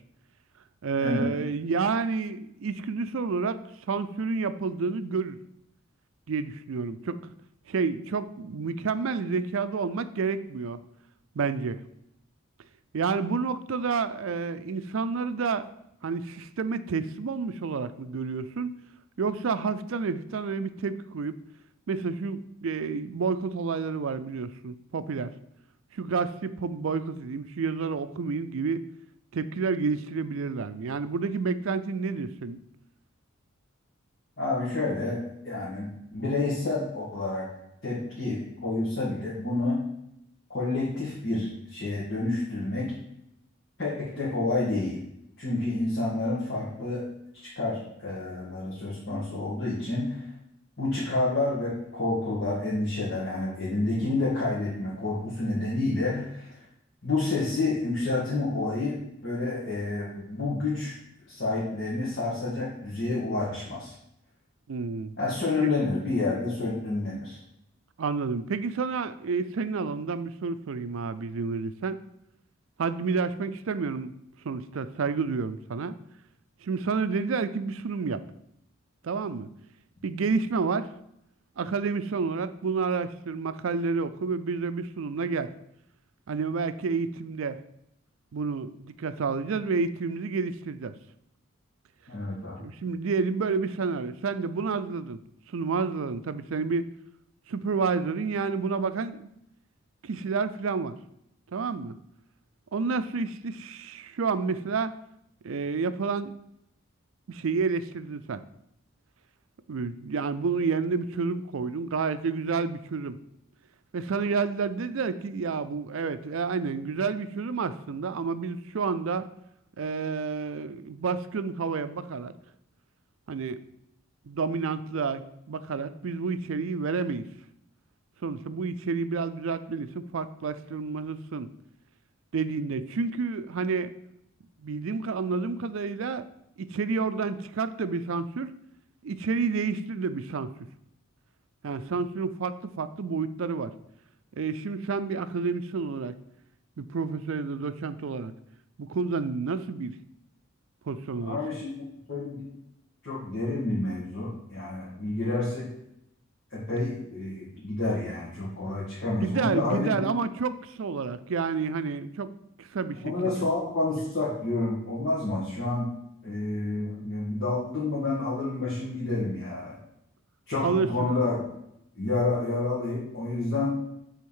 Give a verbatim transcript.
Ee, yani içgüdüsel olarak sansürün yapıldığını görür diye düşünüyorum. Çok şey çok mükemmel zekada olmak gerekmiyor bence. Yani bu noktada e, insanları da hani sisteme teslim olmuş olarak mı görüyorsun? Yoksa hafiften hafiften öyle bir tepki koyup mesela şu e, boykot olayları var biliyorsun, popüler. Şu gazeteyi boykot edeyim, şu yazıları okumayayım gibi tepkiler geliştirebilirler mi? Yani buradaki beklentin nedir senin? Abi şöyle, yani bireysel olarak tepki koyulsa bile bunu kolektif bir şeye dönüştürmek pek de kolay değil. Çünkü insanların farklı çıkarları söz konusu olduğu için bu çıkarlar ve korkular, endişeler, yani elindekini de kaybetme korkusu nedeniyle bu sesi yükseltme olayı böyle e, bu güç sahiplerini sarsacak düzeye ulaşmaz. Hmm. Yani sönümlenir, bir yerde sönümlenir. Anladım. Peki sana e, senin alanından bir soru sorayım abi izin verirsen. Haddimi de aşmak istemiyorum sonuçta, saygı duyuyorum sana. Şimdi sana dediler ki bir sunum yap. Tamam mı? Bir gelişme var. Akademisyen olarak bunu araştır, makaleleri oku ve bize bir sunumla gel. Hani belki eğitimde bunu dikkate alacağız ve eğitimimizi geliştireceğiz. Evet abi. Şimdi diyelim böyle bir senaryo. Sen de bunu hazırladın. Sunumu hazırladın. Tabii senin bir supervisor'ın, yani buna bakan kişiler falan var. Tamam mı? Ondan sonra işte şu an mesela e, yapılan bir şeyi eleştirdin sen. Yani bunun yerine bir çözüm koydun. Gayet de güzel bir çözüm. Ve sana geldiler dediler ki ya bu evet e, aynen güzel bir çözüm aslında ama biz şu anda e, baskın havaya bakarak, hani dominantlığa bakarak biz bu içeriği veremeyiz. Sonuçta bu içeriği biraz düzeltmelisin, farklılaştırmalısın dediğinde. Çünkü hani bildiğim, anladığım kadarıyla içeriği oradan çıkart da bir sansür, içeriği değiştir de bir sansür. Yani sansürün farklı farklı boyutları var. E, şimdi sen bir akademisyen olarak, bir profesör ya da doçent olarak bu konuda nasıl bir pozisyon var? Abi şimdi çok derin bir mevzu. Yani bir girersek epey e, gider yani. Çok kolay çıkamayız. Gider, Onda gider abi, ama çok kısa olarak. Yani hani çok kısa bir şekilde. Ona soğuk konuşsak diyorum. Olmaz mı? Şu an e, dağıttım mı ben alırım başım giderim ya. Çok bu konuda yara, yaralıyım. O yüzden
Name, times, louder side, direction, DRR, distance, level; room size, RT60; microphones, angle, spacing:
voice 1, 0.8-3.6 3.9-5.4 6.3-7.3 7.7-10.8 11.4-11.8 12.9-15.7 16.0-18.8 19.2-21.4 21.9-25.3 25.9-28.8 29.3-32.6 64.7-65.1 65.6-65.7 68.0-72.0 72.8-74.1 74.4-75.9 76.6-78.2 79.0-79.5 80.0-80.9 81.6-85.5 86.3-87.6 88.3-90.9 92.6-95.2 95.5-96.9 97.5-99.2 100.0-100.9 101.5-101.9 102.7-104.9 105.4-106.3 107.3-108.4 109.7-113.2 113.9-119.3 119.8-122.3 123.3-123.6 124.3-127.3 128.2-131.5 132.3-133.9 134.6-136.2 136.6-138.5 139.0-140.5 141.6-143.7 144.4-146.1 146.8-148.3 148.8-150.0 150.9-151.4 159.1-162.3 162.6-163.5 170.6-170.9, right 5 dB, 70° right, 13 dB, 0.4 m, -29 dB
voice 2, 34.4-37.5 37.8-39.8 40.5-42.9 43.8-45.0 45.4-47.1 47.3-50.2 50.8-56.6 57.0-61.0 61.3-63.9 65.2-67.4 92.1-92.6 151.2-152.5 153.0-155.7 156.5-160.1 163.0-165.9 166.2-169.8 170.5-171.4 172.0-173.7, left 2 dB, 50° left, -8 dB, 1.9 m, -29 dB
7.5 x 3.6 x 5.5 m, 0.77 s
head